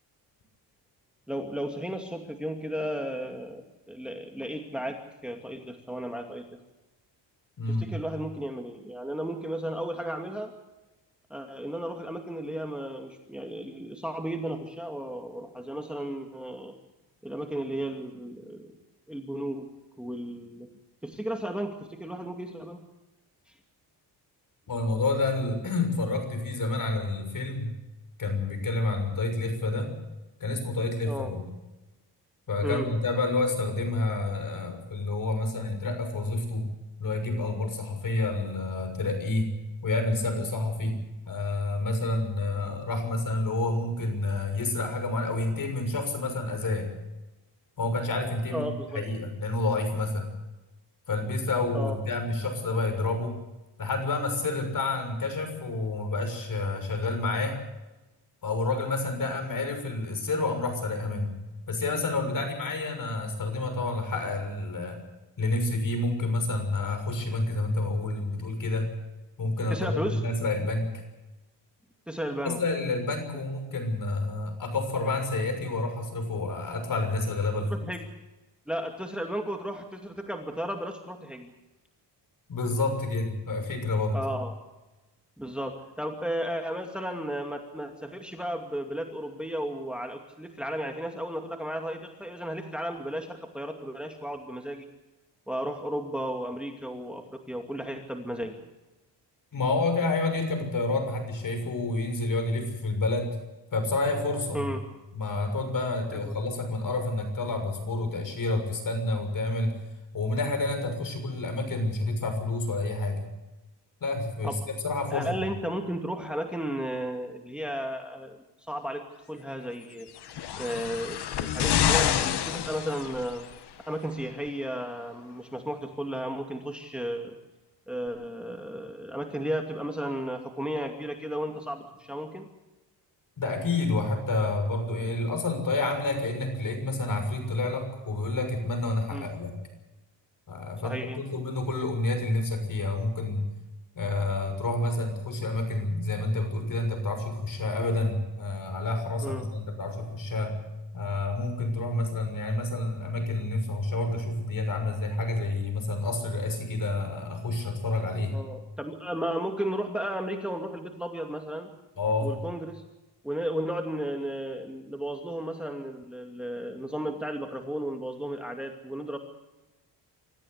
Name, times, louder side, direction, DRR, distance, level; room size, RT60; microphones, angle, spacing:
voice 1, 1.3-6.5 7.7-10.5 11.3-16.7 17.2-18.8 19.1-19.7 20.0-20.7 21.0-22.8 31.0-31.3 32.6-32.9 48.5-49.0 51.7-52.0 69.7-70.2 72.1-72.6 77.7-78.0 78.7-81.5 84.1-84.5 85.4-94.9 95.5-98.6 104.5-104.8 106.1-106.3 114.4-114.6 115.1-118.4 118.7-120.1 120.6-123.5 123.9-127.4 127.9-132.5 139.1-139.3 140.8-141.2 149.2-149.5 158.3-161.7 162.2-162.8 163.2-169.2, equal, ahead, 4 dB, 2.4 m, -34 dB
voice 2, 7.6-7.9 24.7-27.7 28.2-29.9 30.4-31.4 32.5-36.7 37.0-39.5 39.8-41.0 41.3-46.9 47.8-50.3 51.1-53.4 53.8-57.6 58.4-61.3 61.7-65.0 65.4-68.9 69.4-71.0 72.4-77.9 82.5-84.2 99.5-103.3 103.7-104.7 105.1-109.7 110.1-113.3 114.0-115.3 133.4-139.5 140.5-143.4 143.9-150.6 150.9-158.4 162.0-162.3, left 2 dB, 50° left, 7 dB, 6.6 m, -29 dB
sound 1, 120.2-123.5 124.5-124.6, left 10 dB, 65° left, 1.4 m, -27 dB
26.0 x 14.0 x 8.2 m, 1.1 s
cardioid pair, 105°, 43 cm